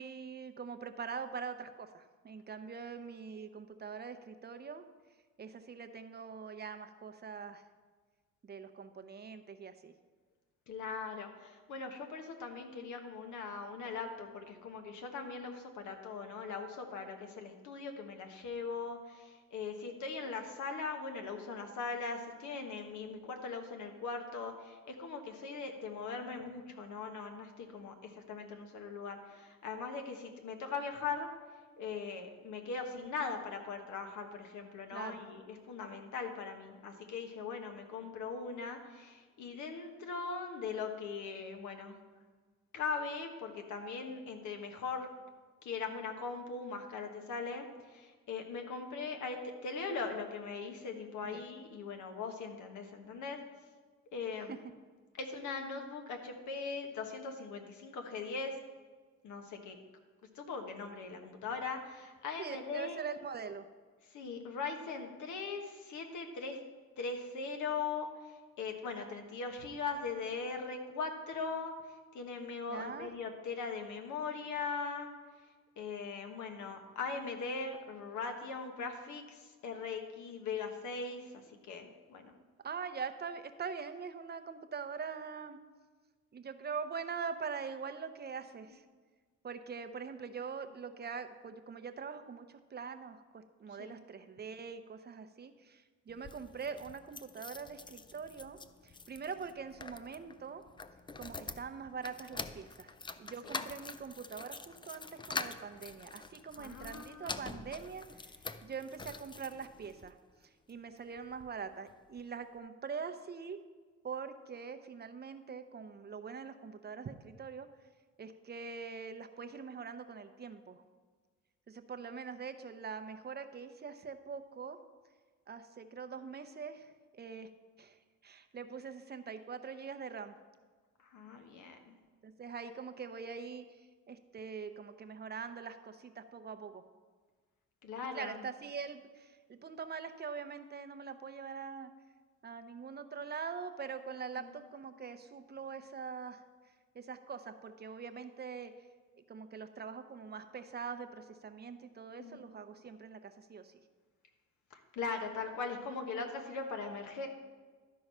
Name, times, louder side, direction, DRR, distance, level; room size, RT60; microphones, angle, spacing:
voice 1, 0.0-4.8 5.4-7.6 8.4-9.9 26.2-26.3 34.9-35.2 51.2-51.4 54.5-54.6 62.4-63.7 72.7-73.1 82.6-85.6 86.3-88.8 89.4-98.6 98.8-100.6 101.2-108.3 108.6-110.2 110.7-113.6 114.0-117.7 118.2-120.8 121.7-124.8 125.5-127.5 127.8-127.9 128.2-130.3 132.2-133.6 134.1-136.8 138.1-141.9 142.4-146.4 146.9-148.7 149.3-153.7, right 6 dB, 35° right, 8 dB, 0.7 m, -43 dB
voice 2, 10.7-31.3 31.8-42.0 42.7-45.1 45.6-53.4 54.1-54.5 55.2-58.6 59.2-59.8 60.3-63.0 64.1-66.6 67.0-75.1 75.8-82.3 93.8-94.0 103.4-103.6 106.6-107.4 131.1-131.9 137.8-138.4 144.4-144.5 152.2-152.4 154.7-157.3, left 4 dB, 75° left, 5 dB, 1.3 m, -40 dB
sound 1, 96.1-110.1 110.7-111.6 111.9-112.0 112.2-112.3, left 4 dB, 15° left, 0.4 m, -46 dB
12.0 x 4.7 x 5.4 m, 1.4 s
cardioid pair, 90°, 30 cm